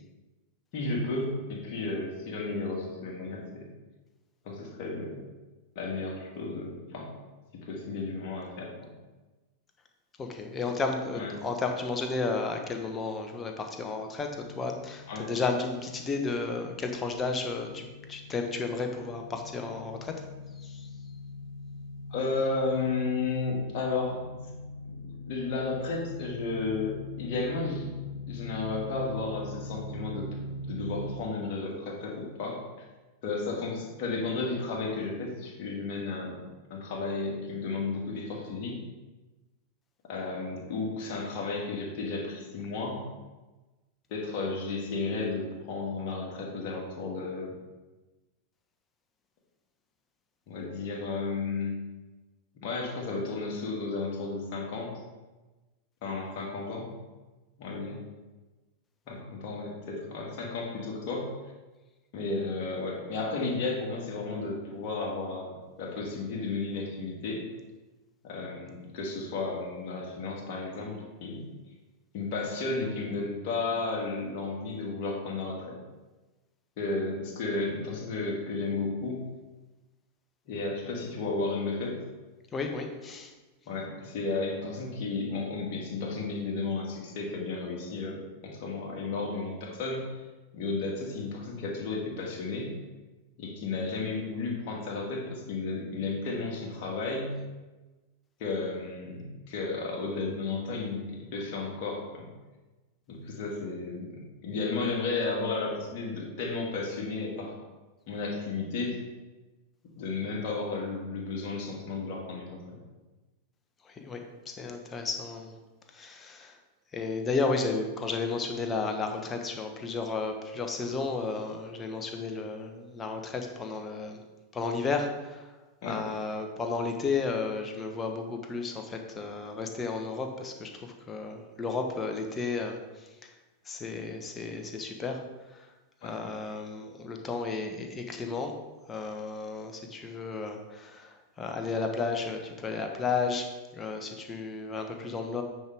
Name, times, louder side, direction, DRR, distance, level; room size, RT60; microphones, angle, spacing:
voice 1, 0.7-3.7 4.4-5.2 5.8-7.1 7.6-8.9 11.1-11.3 15.1-15.3 22.1-24.2 24.9-28.0 28.3-30.3 30.6-32.6 33.2-36.4 36.7-38.8 40.1-43.0 44.1-47.5 50.5-51.8 52.6-54.9 56.0-56.9 57.6-58.0 59.1-61.3 62.1-67.4 68.2-71.5 72.1-75.8 76.8-79.2 80.5-82.0 83.7-90.1 90.5-92.7 93.4-97.4 98.4-102.3 103.1-107.6 108.1-109.0 110.0-112.8 125.8-126.0 136.0-136.1, left 3 dB, 45° left, -2 dB, 1.9 m, -33 dB
voice 2, 10.2-20.2 20.6-20.9 82.5-83.3 113.8-115.5 115.9-116.6 116.9-124.2 124.5-125.5 125.8-133.3 133.6-135.2 135.5-135.7 136.0-138.6 138.9-143.5 143.7-145.4, left 4 dB, 20° left, 4 dB, 1.1 m, -33 dB
sound 1, 14.4-31.2, left 3 dB, 85° left, 0.5 m, -42 dB
9.3 x 5.0 x 3.5 m, 1.2 s
figure-of-eight pair, 90°, 0 cm